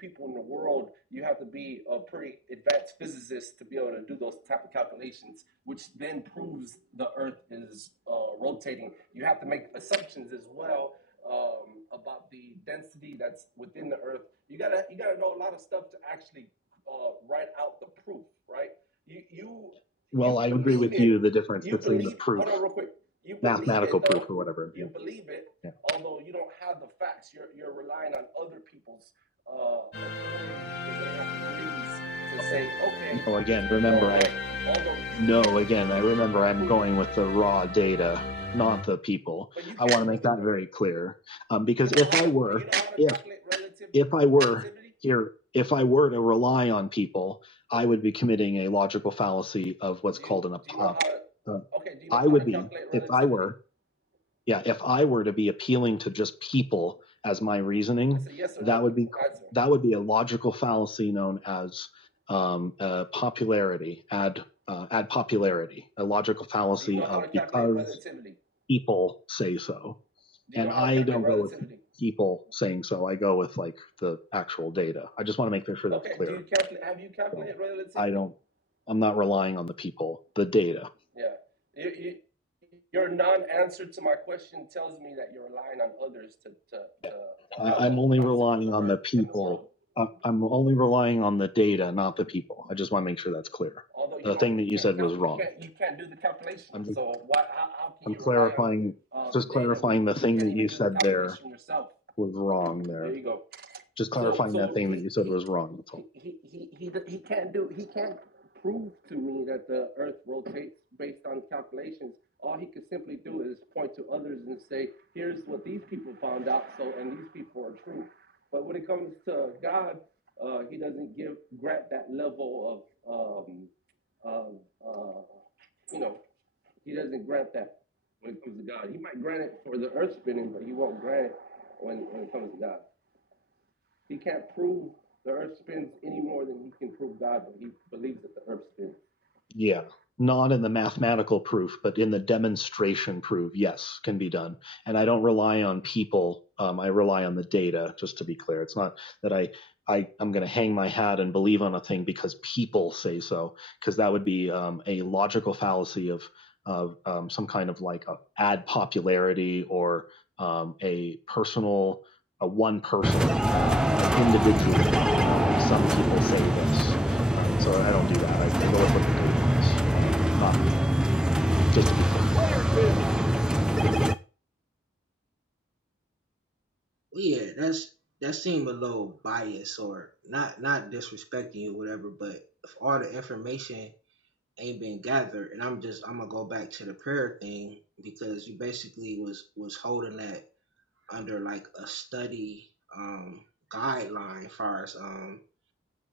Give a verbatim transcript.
people in the world, you have to be a pretty advanced physicist to be able to do those type of calculations, which then proves the Earth is uh, rotating. You have to make assumptions as well um, about the density that's within the Earth. You gotta you gotta know a lot of stuff to actually uh, write out the proof, right? You you. Well, you I agree with it, you. The difference you between believe, the proof, hold on real quick. You mathematical it, proof, or whatever. You believe it, yeah. Although you don't have the facts. You're you're relying on other people's. Uh, to say, okay. Oh, again, remember, I no, again, I remember I'm going with the raw data, not the people. I want to make that very clear, um, because if I were, if if I were here, if I were to rely on people, I would be committing a logical fallacy of what's called an uh, uh, I would be if I were, yeah, if I were to be appealing to just people as my reasoning, yes that no. would be that would be a logical fallacy known as um, uh, popularity, add uh, add popularity, a logical fallacy of because people say so, Do and I don't go with people saying so. I go with like the actual data. I just want to make sure that's okay. clear. Do you calculate, have you calculated so relativity? I don't. I'm not relying on the people, the data. Yeah. You, you, Your non-answer to my question tells me that you're relying on others to. to, to I, I'm only relying on the people. I'm only relying on the data, not the people. I just want to make sure that's clear. The thing that you said was wrong. You can't, you can't do the calculation. I'm, just, so why, how, how I'm clarifying, on, uh, just clarifying the thing that you said there was wrong. There. There you go. Just clarifying so, so that thing he, that you said was wrong. He, he he he can't do. He can't prove to me that the Earth rotates based on calculations. All he could simply do is point to others and say, here's what these people found out, so and these people are true. But when it comes to God, uh, he doesn't give grant that level of, um, of uh, you know, he doesn't grant that when it comes to God. He might grant it for the earth spinning, but he won't grant it when, when it comes to God. He can't prove the earth spins any more than he can prove God, but he believes that the earth spins. Yeah. Not in the mathematical proof, but in the demonstration proof, yes, can be done. And I don't rely on people. Um, I rely on the data, just to be clear. It's not that I, I, I'm going to hang my hat and believe on a thing because people say so, because that would be um, a logical fallacy of, of um, some kind of like a add popularity or um, a personal, a one person, an individual. Some people say this. Right? So I don't do that. I, I go with what the data is. Not just to be clear. Yeah, that's that seemed a little biased, or not not disrespecting you, whatever. But if all the information ain't been gathered, and I'm just I'm gonna go back to the prayer thing because you basically was was holding that under like a study um, guideline, as far as um,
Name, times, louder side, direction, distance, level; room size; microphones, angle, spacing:
voice 1, 0.0-5.3 5.7-10.9 11.2-14.2 14.5-16.5 16.9-17.7 18.1-18.2 18.5-18.7 19.1-19.7 20.1-21.1 21.6-22.9 23.2-24.2 24.7-25.4 25.8-28.6 28.9-29.0 29.5-31.9 32.3-34.3 34.7-35.9 36.4-36.7 39.6-40.5 41.8-43.9 44.4-44.5 50.2-50.3 50.7-51.2 51.7-53.1 58.3-58.8 59.2-59.3 66.8-68.3 70.5-71.7 75.9-78.0 81.2-81.4 81.8-82.2 82.9-87.4 87.7-88.3 88.6-88.9 89.2-89.6 93.9-94.5 94.8-95.1 95.4-98.7 99.1-100.0 100.4-101.9 102.6-102.7 103.0-103.8 104.2-105.3 106.1-108.3 108.6-110.7 111.0-112.1 112.4-114.9 115.1-118.1 118.5-120.0 120.4-123.7 124.2-125.4 125.9-126.2 126.9-127.7 128.2-132.8 134.1-134.9 135.2-138.9, right 2 dB, 50° right, 1.5 m, -32 dB
voice 2, 20.1-21.6 21.9-22.4 23.4-24.9 32.5-32.6 33.3-34.3 35.2-42.6 43.0-43.1 43.9-44.6 45.0-45.3 45.5-47.4 47.7-50.9 51.5-51.6 52.1-52.7 53.1-53.5 54.5-56.9 57.2-58.2 58.6-59.1 59.6-61.9 62.3-67.2 67.5-67.8 68.7-69.9 70.5-71.5 72.0-76.4 77.3-77.4 78.0-78.3 78.9-80.9 87.0-87.1 87.5-89.6 90.0-93.7 94.2-95.4 96.7-97.0 98.1-98.9 99.3-101.3 102.2-103.1 104.0-106.0 139.5-139.9 140.2-160.0 160.4-161.9 162.4-164.8 165.1-170.8 171.7-172.3, left 2 dB, 30° left, 0.9 m, -26 dB
sound 1, 29.9-38.8, left 2 dB, 60° left, 3.3 m, -34 dB
sound 2, 163.0-174.1, equal, 5° right, 0.6 m, -23 dB
voice 3, 177.1-177.9 178.2-183.9 184.6-190.4 191.1-192.6 192.9-193.4 193.7-195.4, right 2 dB, 85° right, 1.6 m, -33 dB
8.7 x 7.6 x 7.9 m
head